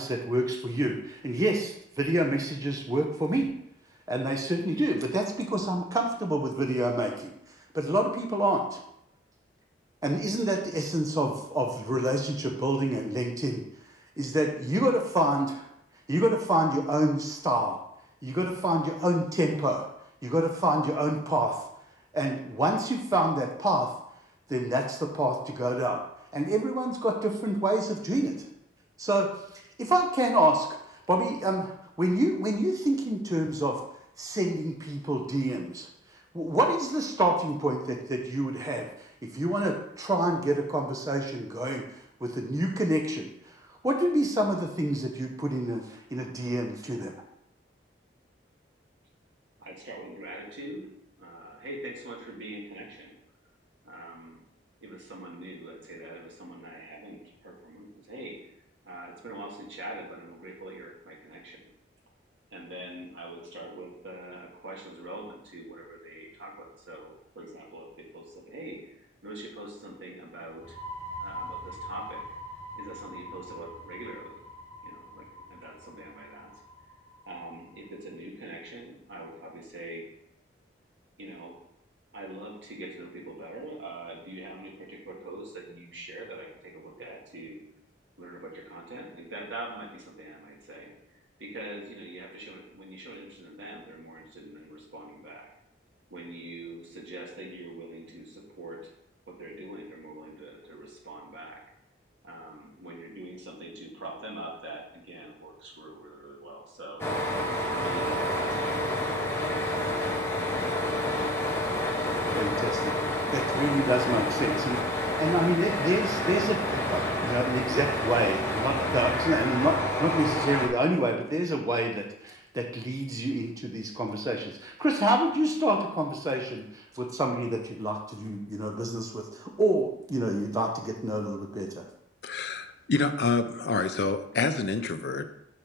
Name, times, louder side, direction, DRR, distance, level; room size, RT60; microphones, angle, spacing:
voice 1, 0.0-3.5 4.1-7.3 7.7-8.8 10.0-13.6 14.2-15.7 16.1-17.8 18.2-19.9 20.2-21.6 22.1-23.9 24.5-26.0 26.3-28.4 29.0-33.8 34.2-35.9 36.3-43.5 43.8-47.1 112.3-112.9 113.3-131.9, right 1 dB, 20° right, 3 dB, 0.7 m, -28 dB
voice 2, 49.6-50.9 51.2-53.2 53.8-54.4 54.8-58.4 58.8-61.7 62.5-70.8 71.2-72.2 72.8-74.4 74.8-76.5 77.3-80.1 81.2-81.6 82.1-87.6 88.2-91.0 91.4-95.5 96.1-98.8 99.3-101.6 102.2-107.1 107.7-109.9, right 1 dB, 85° right, -2 dB, 1.8 m, -43 dB
sound 1, 70.5-77.9, equal, 30° left, 1.4 m, -43 dB
sound 2, 107.0-120.7, left 1 dB, 15° left, 0.8 m, -29 dB
voice 3, 132.2-135.3, left 3 dB, 60° left, 9 dB, 0.5 m, -27 dB
5.7 x 4.5 x 5.0 m, 0.77 s
head